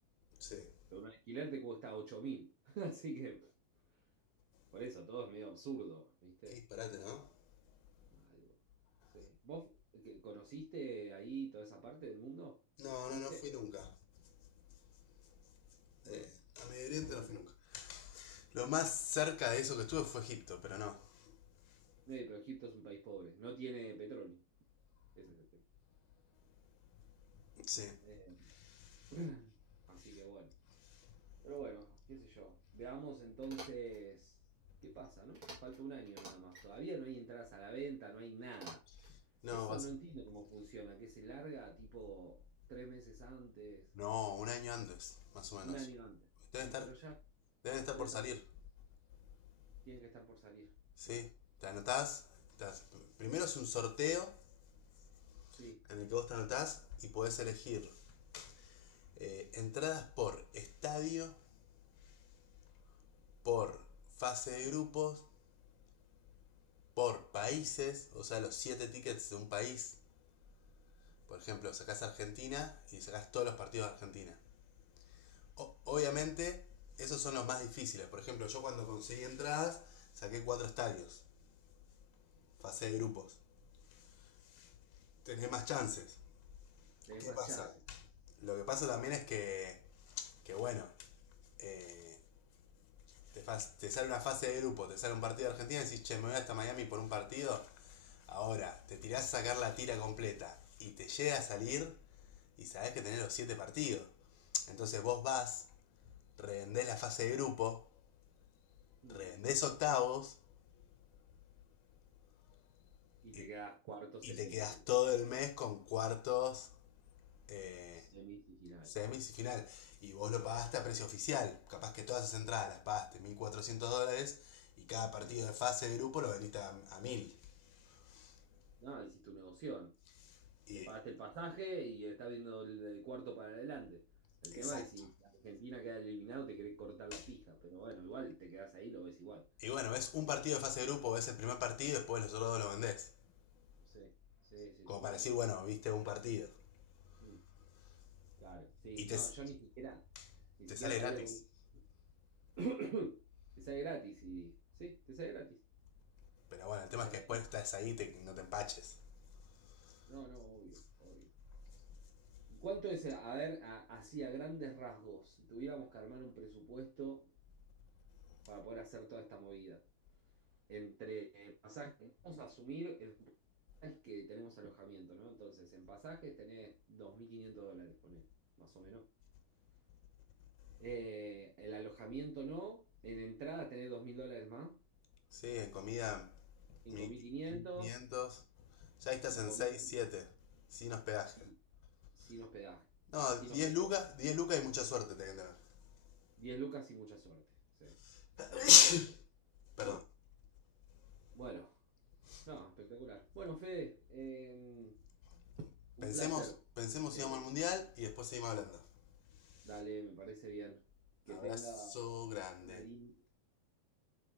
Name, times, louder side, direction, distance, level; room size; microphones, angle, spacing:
voice 1, 0.4-0.7 6.5-7.3 12.8-14.0 16.0-21.3 27.6-28.0 28.5-29.1 30.0-30.2 30.9-31.1 39.4-39.9 44.0-45.9 46.5-46.9 47.6-48.4 51.0-51.3 51.6-54.4 55.4-58.1 58.3-61.4 63.5-63.9 64.2-65.3 67.0-70.0 71.3-74.4 75.1-76.7 77.0-81.2 82.6-83.4 83.9-84.7 85.3-86.2 87.2-88.0 88.4-91.1 91.6-92.2 93.1-102.0 102.6-104.1 104.5-105.7 106.4-107.9 109.1-110.4 113.3-113.5 114.2-116.7 117.5-118.1 118.9-128.4 130.3-130.4 130.7-130.9 134.5-134.9 137.1-137.2 139.6-143.1 144.9-146.6 149.0-149.3 150.2-150.3 150.7-151.2 156.5-159.0 159.6-160.1 185.3-186.4 186.9-187.1 187.5-188.4 189.0-190.3 190.7-191.5 193.1-195.6 198.0-199.2 199.8-200.0 202.3-202.5 206.0-206.5 206.8-208.9 209.5-209.7 211.3-212.9, left 11 dB, 85° left, 2.7 m, -39 dB
voice 2, 0.9-3.5 4.7-6.6 8.1-8.5 9.1-12.6 13.1-13.4 16.0-16.3 17.1-17.5 22.1-24.4 25.2-25.6 28.0-28.5 29.1-29.5 29.9-30.5 31.4-34.4 34.8-38.8 39.5-42.4 42.7-43.9 45.6-46.3 46.6-47.2 47.9-48.2 49.9-50.7 51.1-51.2 55.5-55.8 87.1-87.7 109.0-109.3 113.2-114.8 117.9-118.9 125.2-125.3 128.8-129.9 130.7-134.0 134.4-139.5 143.8-144.1 144.5-145.3 147.2-147.4 148.4-150.0 150.6-151.4 151.7-151.8 152.6-153.2 153.6-155.6 157.0-157.4 160.1-161.3 162.5-167.3 168.5-169.8 170.7-173.3 173.8-178.3 178.6-179.0 180.8-184.8 186.8-188.0 189.3-190.0 191.4-191.5 192.1-192.9 193.4-193.7 196.4-197.4 197.8-198.0 198.5-198.7 199.8-200.0 201.3-201.7 202.5-205.0 206.0-206.6 206.9-207.4 209.6-210.8 211.3-211.9 212.6-213.4, right 4 dB, 85° right, 1.3 m, -47 dB
sound 1, 33.4-34.0 35.3-35.8 36.0-36.7 38.5-39.2, right 2 dB, 40° right, 2.5 m, -52 dB
7.7 x 4.0 x 3.3 m
omnidirectional pair, 4.2 m